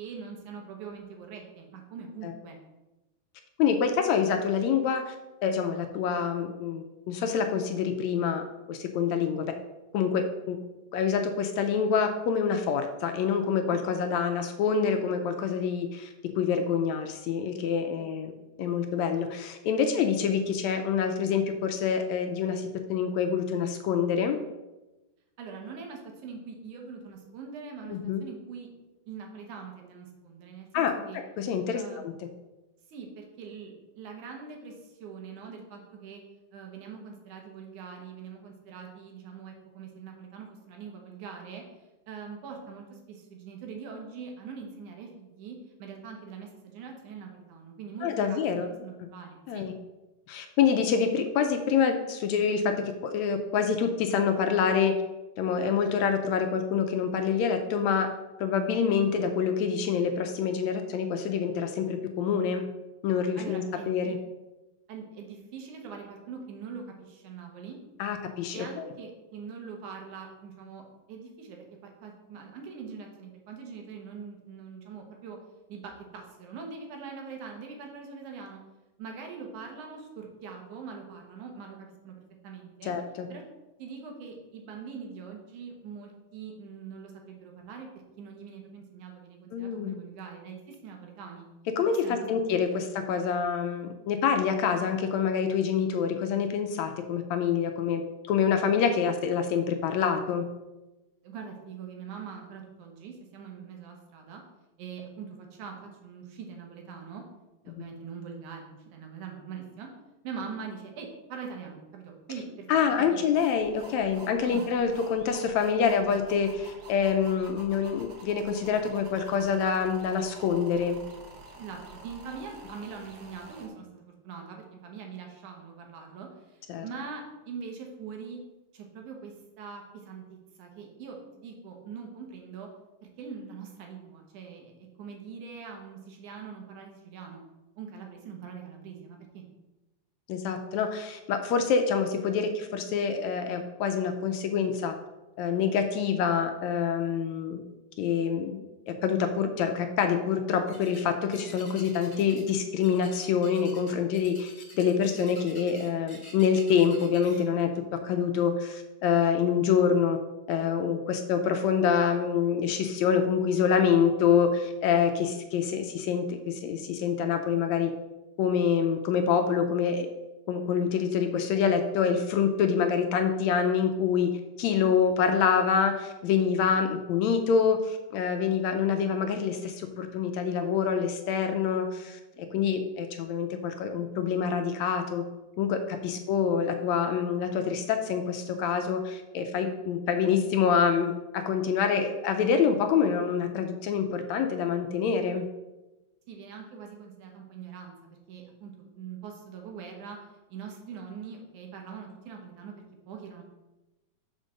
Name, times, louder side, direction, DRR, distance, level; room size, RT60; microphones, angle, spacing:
voice 1, 0.0-2.6 13.7-13.8 18.0-18.1 25.4-28.7 29.1-31.2 31.7-32.1 32.9-36.2 36.5-41.6 42.1-49.7 63.4-64.2 64.9-67.8 68.5-75.4 75.7-78.6 79.0-82.9 83.3-83.4 83.8-87.9 88.2-91.5 92.0-92.5 92.9-93.0 101.2-104.4 104.8-107.2 107.6-109.9 110.2-112.7 113.1-113.3 114.5-114.6 121.6-128.4 128.7-132.7 133.0-134.7 135.0-137.4 137.8-139.4 181.7-182.1 186.1-186.3 196.3-198.0 198.3-200.2 200.5-203.4, right 6 dB, 80° right, 2 dB, 2.7 m, -43 dB
voice 2, 3.6-5.1 5.4-9.5 9.9-10.6 10.9-16.1 16.4-18.3 18.6-24.4 27.9-28.2 30.7-31.0 31.4-32.1 48.0-48.7 49.5-49.7 50.3-54.9 55.4-58.1 58.4-62.7 63.0-64.2 68.0-68.9 82.8-83.3 89.5-89.9 91.8-98.0 98.3-100.4 107.7-107.8 112.7-121.0 126.7-126.8 140.3-144.9 145.4-147.6 148.0-148.7 149.0-160.2 160.5-167.9 168.4-170.1 170.5-185.2 185.6-195.4, left 7 dB, 80° left, 6 dB, 1.7 m, -26 dB
sound 1, 113.3-123.7, right 2 dB, 60° right, 1.6 m, -49 dB
sound 2, 150.7-151.1 151.3-152.5 152.8-157.4, left 1 dB, 20° left, 0.6 m, -49 dB
6.4 x 4.4 x 6.3 m, 1.0 s
omnidirectional pair, 3.5 m